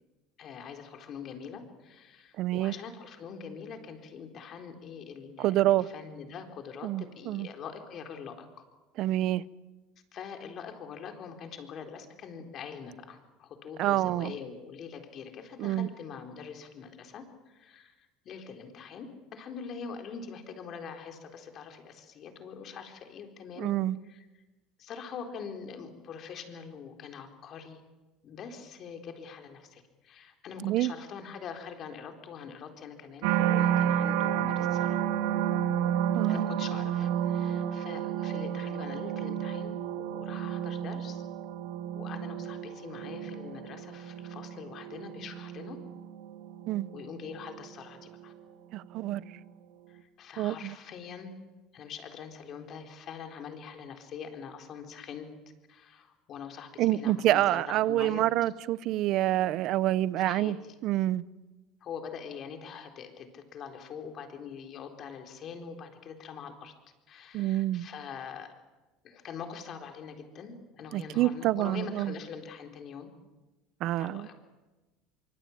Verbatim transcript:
آآ عايزة أدخل فنون جميلة، تمام. وعشان أدخل فنون جميلة كان في امتحان إيه ال قدرات. الفن ده قدرات آه، تبقي آه. لائق يا غير لائق. تمام. فاللائق وغير لائق هو ما كانش مجرد رسم كان علم بقى، خطوط آه. وزوايا وليلة كبيرة كده، إمم. فدخلت مع مُدرِّس في المدرسة ليلة الامتحان، فالحمد لله هي وقالوا لي: "أنتِ محتاجة مراجعة حصة بس تعرفي الأساسيات." ومش عارفة إيه وتمام. إمم. الصراحة هو كان professional وكان عبقري، بس جاب لي حالة نفسية. أنا ما كنتش ليه؟ أعرف طبعًا حاجة خارجة عن إرادته وعن إرادتي أنا كمان، هو كان عنده مريض صرع. أنا ما آه. كنتش أعرف. ففي ال تخيلي بقى أنا ليلة الامتحان ورايحة أحضر درس، وقاعدة أنا وصاحبتي معاه في المدرسة في الفصل لوحدنا بيشرح لنا إمم. ويقوم جاي له حالة الصرع دي بقى. يا خبر! هو فحرفيًا أنا مش قادرة أنسى اليوم ده، فعلًا عمل لي حالة نفسية، أنا أصلًا سخنت وأنا وصاحبتي أن بقينا أنتِ عمّالين أ نزعّق أول ونعيط. مرّة تشوفي أو يبقى في عن حياتي. إمم. هو بدأ عينيه تح ت ت تطلع لفوق وبعدين ي يعُض على لسانه وبعد كده اترمى على الأرض. إمم. فكان موقف صعب علينا جدًا، أنا وهي أكيد انهارنا وأنا وهي طبعًا، ما آه. دخلناش الامتحان تاني يوم. آه.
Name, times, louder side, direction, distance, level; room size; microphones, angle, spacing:
voice 1, 0.4-8.5 10.1-18.0 18.2-23.7 24.1-24.3 24.8-27.8 28.2-35.1 36.2-41.2 42.0-45.8 46.9-48.3 49.9-51.3 51.7-55.3 55.7-58.2 60.2-60.7 61.8-66.7 67.1-68.5 69.0-73.1 74.0-74.3, left 6 dB, 45° left, 4.1 m, -43 dB
voice 2, 2.4-2.7 5.4-5.9 6.8-7.5 9.0-9.5 13.8-14.3 15.6-15.9 23.6-24.0 30.6-30.9 36.1-36.5 46.7-46.9 48.7-49.2 50.4-50.8 56.8-60.6 60.8-61.3 67.3-67.9 70.9-72.1 73.8-74.4, right 14 dB, 55° right, 0.8 m, -27 dB
sound 1, 33.2-48.4 48.9-49.4, right 10 dB, 80° right, 1.8 m, -31 dB
24.5 x 24.5 x 8.8 m
supercardioid pair, 130°, 0 cm